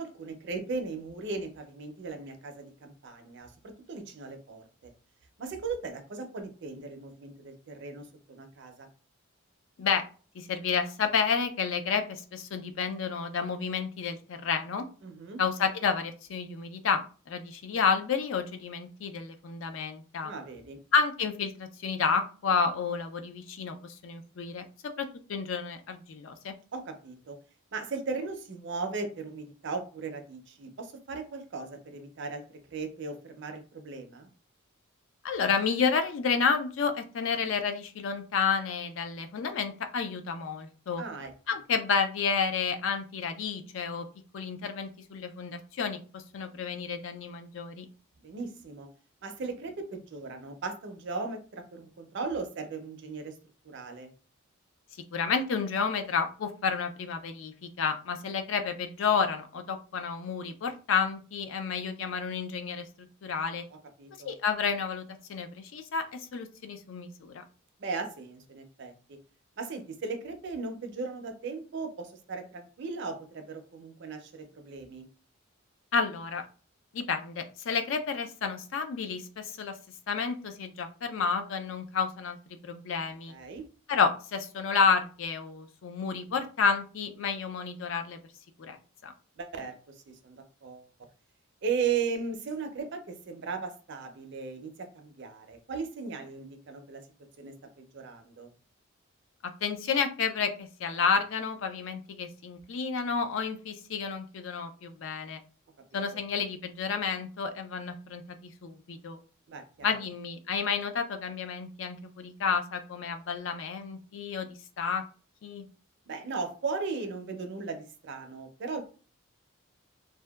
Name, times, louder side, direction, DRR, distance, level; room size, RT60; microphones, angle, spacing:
voice 1, 0.0-3.5 3.9-4.9 5.4-8.9 15.0-15.4 20.2-20.8 26.7-27.4 27.7-32.4 32.7-34.3 41.0-41.3 48.2-48.9 49.2-53.4 53.6-54.1 63.7-64.3 67.8-69.2 69.6-75.0 83.3-83.6 89.4-90.9 91.6-97.0 97.4-98.5 106.1-106.2 109.5-110.0 116.1-118.8, right 4 dB, 55° right, 6 dB, 0.5 m, -37 dB
voice 2, 10.4-14.9 15.4-20.3 20.9-26.5 35.2-41.0 41.5-44.0 44.3-47.9 55.1-63.6 64.2-67.4 75.9-76.5 76.9-79.8 80.1-82.4 82.6-83.3 83.9-88.2 88.6-88.8 89.0-89.1 99.4-105.4 105.9-109.2 109.8-115.0 115.4-115.7, left 5 dB, 65° left, 7 dB, 0.4 m, -30 dB
2.7 x 2.1 x 2.2 m, 0.36 s
head